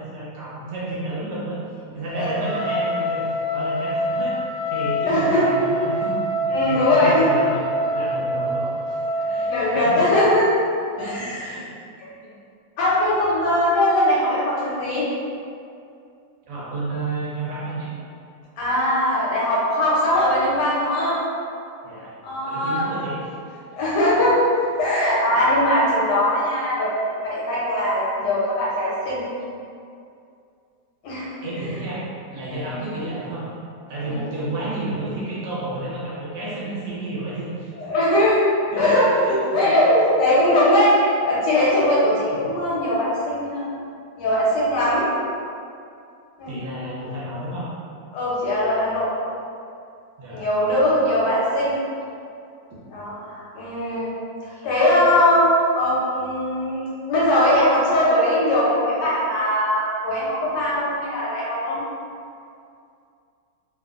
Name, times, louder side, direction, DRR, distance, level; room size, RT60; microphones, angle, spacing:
voice 1, 0.0-1.6 1.9-3.3 3.5-4.4 4.7-6.1 6.4-7.7 7.9-10.2 11.0-11.6 16.5-17.9 21.8-22.1 22.4-23.2 23.5-23.6 31.4-33.4 33.9-37.7 38.7-39.6 42.3-42.4 46.5-47.7 50.2-50.4, right 2 dB, 70° right, -8 dB, 1.3 m, -31 dB
Trumpet, 2.4-9.7, equal, 10° left, 0.6 m, -25 dB
voice 2, 5.0-5.5 6.5-7.3 9.2-10.5 10.9-11.5 12.8-15.1 18.6-21.2 22.2-23.0 23.8-24.4 24.8-26.9 27.2-29.3 31.0-31.3 32.6-32.7 34.0-34.1 37.7-38.4 38.8-43.6 44.2-45.0 46.4-46.6 48.1-49.1 50.3-51.8 52.9-54.1 54.6-61.8, left 1 dB, 70° left, -7 dB, 1.4 m, -20 dB
3.3 x 2.1 x 2.4 m, 2.5 s
omnidirectional pair, 2.0 m